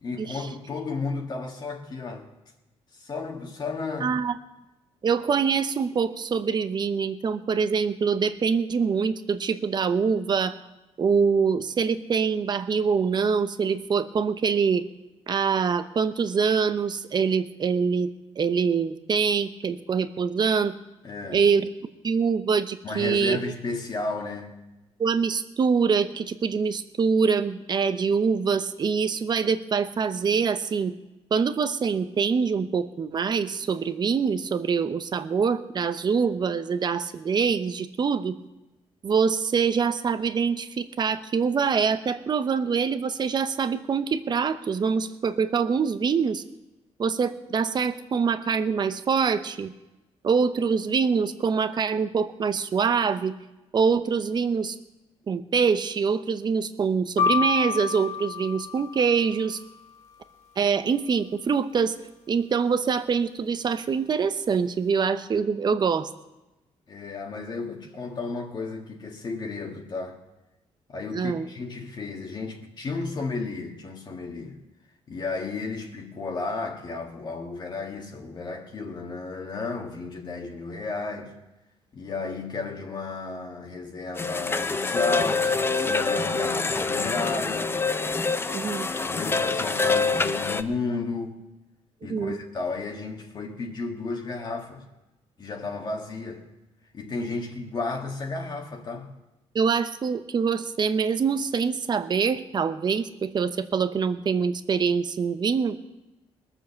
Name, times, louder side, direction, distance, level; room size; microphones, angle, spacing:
voice 1, 0.0-2.3 2.9-4.1 21.0-21.5 22.8-24.6 66.9-70.2 70.9-74.6 75.1-81.3 81.9-87.8 88.9-91.4 92.0-94.9 95.4-96.5 96.9-99.1, left 3 dB, 40° left, 1.6 m, -33 dB
voice 2, 4.0-4.4 5.0-10.6 11.0-14.9 15.3-20.7 21.3-21.7 22.0-23.4 25.0-31.0 31.3-38.4 39.0-46.4 47.0-49.7 50.2-53.3 53.7-54.8 55.3-59.6 60.6-61.9 62.3-66.1 71.1-71.5 88.5-88.9 92.1-92.4 99.5-105.8, right 6 dB, 40° right, 0.8 m, -24 dB
sound 1, 57.2-59.3, left 5 dB, 85° left, 1.8 m, -28 dB
sound 2, 84.2-90.6, left 4 dB, 20° left, 0.6 m, -26 dB
20.5 x 7.2 x 7.0 m
cardioid pair, 125°, 11 cm